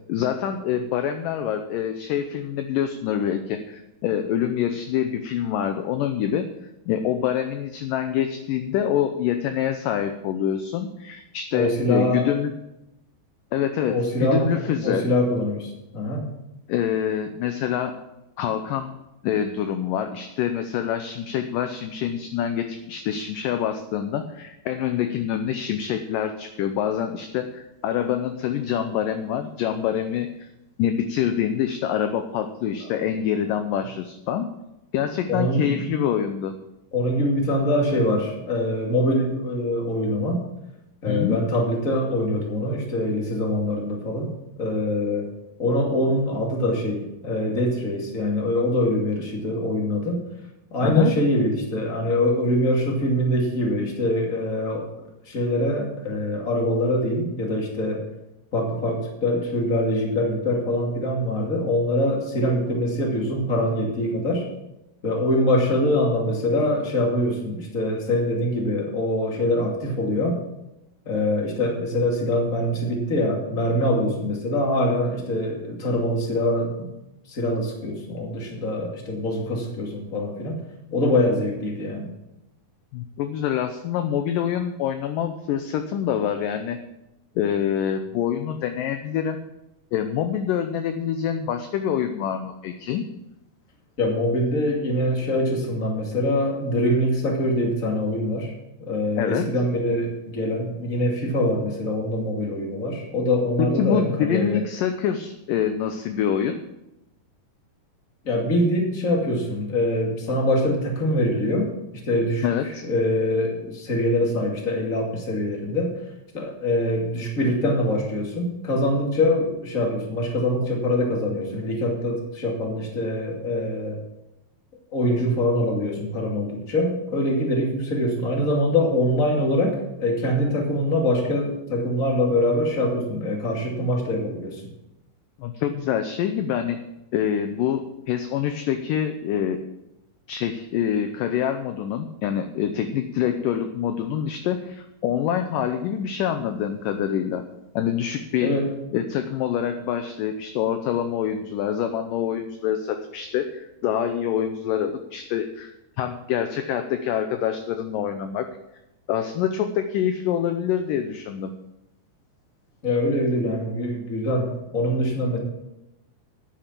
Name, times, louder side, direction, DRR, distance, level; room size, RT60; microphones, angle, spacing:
voice 1, 0.1-6.5 6.9-12.5 13.5-15.1 16.7-18.0 18.4-18.9 19.2-30.5 30.8-34.5 34.9-36.5 41.1-41.4 50.8-51.2 82.9-86.8 87.4-89.4 89.9-93.0 99.2-99.5 103.6-106.6 112.4-112.8 135.4-136.8 137.1-139.6 140.3-147.4 147.8-148.6 148.9-158.5 159.1-161.5, left 9 dB, 80° left, 8 dB, 2.0 m, -26 dB
voice 2, 11.5-12.2 13.9-14.5 14.8-16.3 32.8-32.9 35.3-35.8 36.9-40.4 41.0-44.3 44.6-45.3 45.6-50.2 50.7-54.9 55.3-58.0 58.5-64.5 65.0-70.4 71.1-76.7 77.3-80.6 80.9-82.1 94.0-98.5 98.8-104.6 108.2-111.7 112.0-112.5 112.8-116.0 116.3-124.0 124.9-134.6 148.4-148.7 162.8-164.5 164.7-165.4, left 1 dB, 25° left, 0 dB, 2.3 m, -24 dB
10.5 x 8.6 x 7.5 m, 0.91 s
omnidirectional pair, 4.5 m